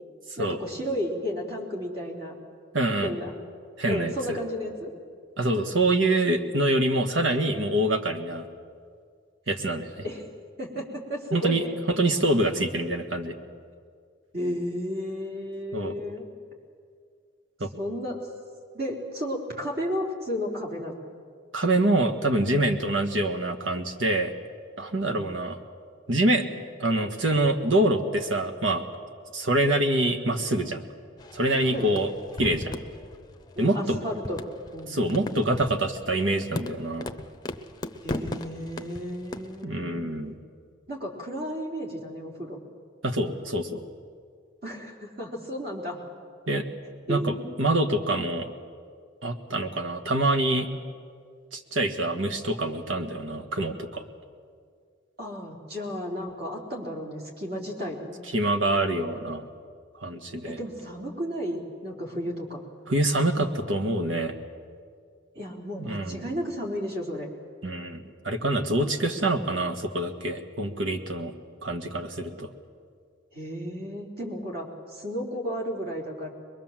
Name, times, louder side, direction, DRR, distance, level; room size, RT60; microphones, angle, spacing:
voice 1, 0.4-2.3 3.0-3.3 3.9-4.9 10.0-10.3 10.6-11.8 14.3-16.2 17.8-18.3 18.7-21.0 25.0-25.2 31.7-31.9 33.6-34.4 34.7-35.0 38.0-40.0 40.9-42.6 44.6-46.0 47.1-47.6 55.2-58.2 60.4-62.6 65.4-67.3 73.3-76.3, equal, 50° right, -1 dB, 3.8 m, -33 dB
voice 2, 2.7-3.2 3.8-4.4 5.4-8.5 9.5-10.0 11.3-13.3 15.7-15.9 17.6-17.7 21.5-24.3 24.8-25.6 26.1-26.5 26.8-28.8 29.3-30.8 31.3-32.1 32.4-32.7 33.6-34.0 34.9-37.1 39.6-40.4 43.0-43.8 46.5-46.7 47.1-48.5 49.2-50.7 51.5-54.1 58.3-59.4 60.0-60.6 62.9-64.3 65.8-66.2 67.6-71.3 71.6-72.5, right 1 dB, 75° right, 6 dB, 1.6 m, -25 dB
sound 1, 31.2-39.6, left 1 dB, 20° left, 0.7 m, -37 dB
22.5 x 22.5 x 7.5 m, 2.1 s
head